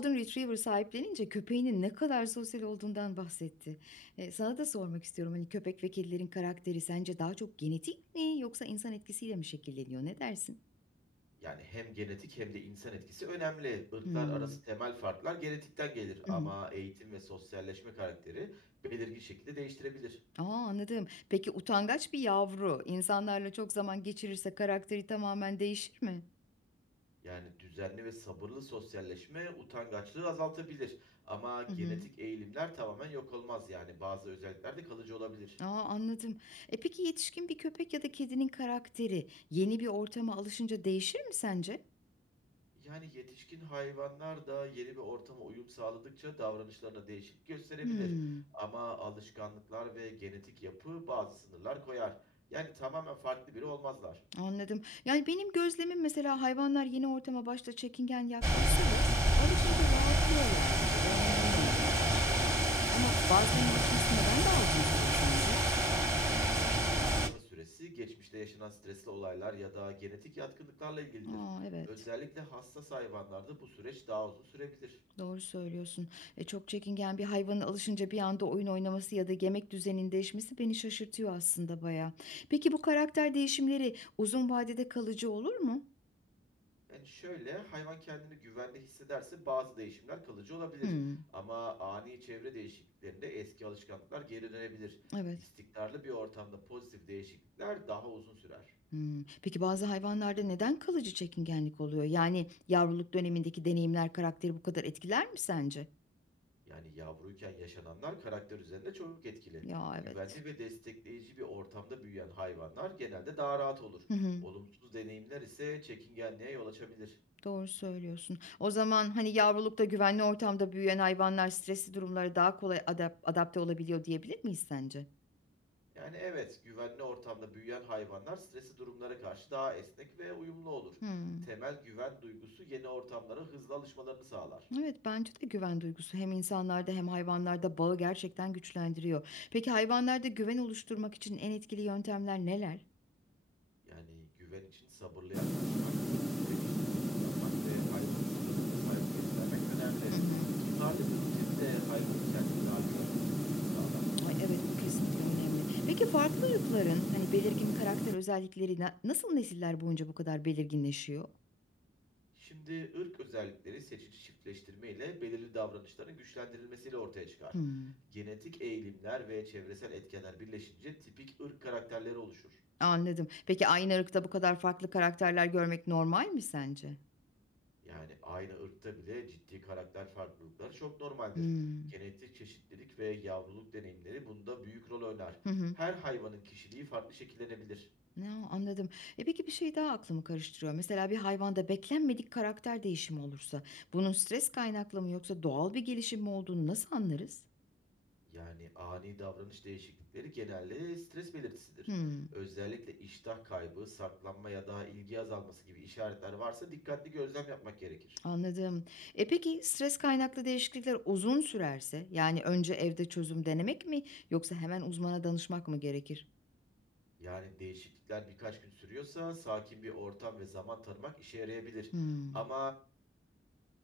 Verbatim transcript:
Golden Retriever sahiplenince köpeğinin ne kadar sosyal olduğundan bahsetti. Eee, sana da sormak istiyorum, hani, köpek ve kedilerin karakteri sence daha çok genetik mi yoksa insan etkisiyle mi şekilleniyor? Ne dersin? Yani hem genetik hem de insan etkisi önemli. Irklar arası Hımm. temel farklar genetikten gelir Hı hı. ama eğitim ve sosyalleşme karakteri belirgin şekilde değiştirebilir. A, anladım. Peki utangaç bir yavru insanlarla çok zaman geçirirse karakteri tamamen değişir mi? Yani düzenli ve sabırlı sosyalleşme utangaçlığı azaltabilir ama Hı hı. genetik eğilimler tamamen yok olmaz, yani bazı özellikler de kalıcı olabilir. A, anladım. E, peki yetişkin bir köpek ya da kedinin karakteri yeni bir ortama alışınca değişir mi sence? Yani yetişkin hayvanlar da yeni bir ortama uyum sağladıkça davranışlarına değişiklik gösterebilir. Hımm. Ama alışkanlıklar ve genetik yapı bazı sınırlar koyar. Yani tamamen farklı biri olmazlar. Anladım. Yani, benim gözlemim mesela hayvanlar yeni ortama başta çekingen yaklaşsa da alışınca rahatlıyorlar gibi. Ben öyle gözlemledim. Ama bazılarının alışması neden daha uzun sürüyor sence? Alışma süresi geçmişte yaşanan stresli olaylar ya da genetik yatkınlıklarla ilgilidir. A, evet, Özellikle hassas hayvanlarda bu süreç daha uzun sürebilir. doğru söylüyorsun. E, çok çekingen bir hayvanın alışınca bir anda oyun oynaması ya da yemek düzeninin değişmesi beni şaşırtıyor aslında bayağı. Peki bu karakter değişimleri uzun vadede kalıcı olur mu? Yani şöyle, hayvan kendini güvende hissederse bazı değişimler kalıcı olabilir. Hımm, Ama ani çevre değişikliklerinde eski alışkanlıklar geri dönebilir. evet. İstikrarlı bir ortamda pozitif değişiklikler daha uzun sürer. Hımm. Peki bazı hayvanlarda neden kalıcı çekingenlik oluyor? Yani yavruluk dönemindeki deneyimler karakteri bu kadar etkiler mi sence? Yani yavruyken yaşananlar karakter üzerinde çok etkili. Ya, evet. Güvenli ve destekleyici bir ortamda büyüyen hayvanlar genelde daha rahat olur. Hı hı. Olumsuz deneyimler ise çekingenliğe yol açabilir. Doğru söylüyorsun. O zaman, hani, yavrulukta güvenli ortamda büyüyen hayvanlar stresli durumlara daha kolay adap adapte olabiliyor diyebilir miyiz sence? Yani evet, güvenli ortamda büyüyen hayvanlar stresli durumlara karşı daha esnek ve uyumlu olur. Hımm. Temel güven duygusu yeni ortamlara hızlı alışmalarını sağlar. Evet, bence de güven duygusu hem insanlarda hem hayvanlarda bağı gerçekten güçlendiriyor. Peki hayvanlarda güven oluşturmak için en etkili yöntemler neler? Yani güven için sabırlı yaklaşmak, küçük işleri kutlamak ve hayvanın sınırlarına saygı göstermek Hı önemli. hı. Tutarlı bir rutin de hayvanın kendini daha güvende hissetmesini sağlar. Ay, evet, bu kesinlikle önemli. Peki farklı ırkların, hani, belirgin karakter özellikleri na nasıl nesiller boyunca bu kadar belirginleşiyor? Şimdi ırk özellikleri seçici çiftleştirme ile belirli davranışların güçlendirilmesiyle ortaya çıkar. Hımm. Genetik eğilimler ve çevresel etkenler birleşince tipik ırk karakterleri oluşur. Anladım. Peki aynı ırkta bu kadar farklı karakterler görmek normal mi sence? Yani aynı ırkta bile ciddi karakter farklılıkları çok normaldir. Hımm. Genetik çeşitlilik ve yavruluk deneyimleri bunda büyük rol oynar. Hı hı. Her hayvanın kişiliği farklı şekillenebilir. Ya, anladım. E, peki bir şey daha aklımı karıştırıyor. Mesela bir hayvanda beklenmedik karakter değişimi olursa bunun stres kaynaklı mı yoksa doğal bir gelişim mi olduğunu nasıl anlarız? Yani ani davranış değişiklikleri genelde stres belirtisidir. Hımm. Özellikle iştah kaybı, saklanma ya da ilgi azalması gibi işaretler varsa dikkatli gözlem yapmak gerekir. Anladım. E, peki stres kaynaklı değişiklikler uzun sürerse, yani önce evde çözüm denemek mi yoksa hemen uzmana danışmak mı gerekir? Yani değişiklikler birkaç gün sürüyorsa sakin bir ortam ve zaman tanımak işe yarayabilir. Hımm. Ama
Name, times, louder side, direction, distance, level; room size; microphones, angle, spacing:
voice 1, 0.0-10.6 14.1-14.6 16.3-16.5 20.4-26.2 31.7-32.1 35.6-41.8 47.8-48.4 54.3-65.6 71.3-71.9 75.2-85.8 90.8-91.2 95.1-95.4 98.9-105.9 109.6-110.1 114.1-114.5 117.4-125.0 131.0-131.5 134.7-142.8 150.1-150.5 154.2-161.3 167.5-167.9 172.8-177.0 181.4-181.9 185.5-185.8 188.2-197.3 201.9-202.3 208.2-216.2 221.9-222.4, left 4 dB, 45° left, 0.5 m, -35 dB
voice 2, 11.4-20.2 27.2-35.6 42.8-48.1 48.5-52.1 52.5-54.2 66.4-75.0 86.9-90.9 91.3-94.9 95.3-95.5 95.7-98.7 106.7-109.6 110.0-114.0 114.4-117.2 125.9-131.0 131.4-134.6 143.9-150.1 150.6-154.1 162.4-167.6 168.1-172.6 177.8-181.5 181.9-185.4 185.8-187.9 198.3-201.8 202.3-208.2 217.2-222.7, equal, 55° right, 4.7 m, -44 dB
sound 1, 58.4-67.3, right 1 dB, 20° right, 1.9 m, -29 dB
sound 2, 145.3-158.2, equal, ahead, 0.6 m, -35 dB
8.5 x 8.5 x 9.2 m
head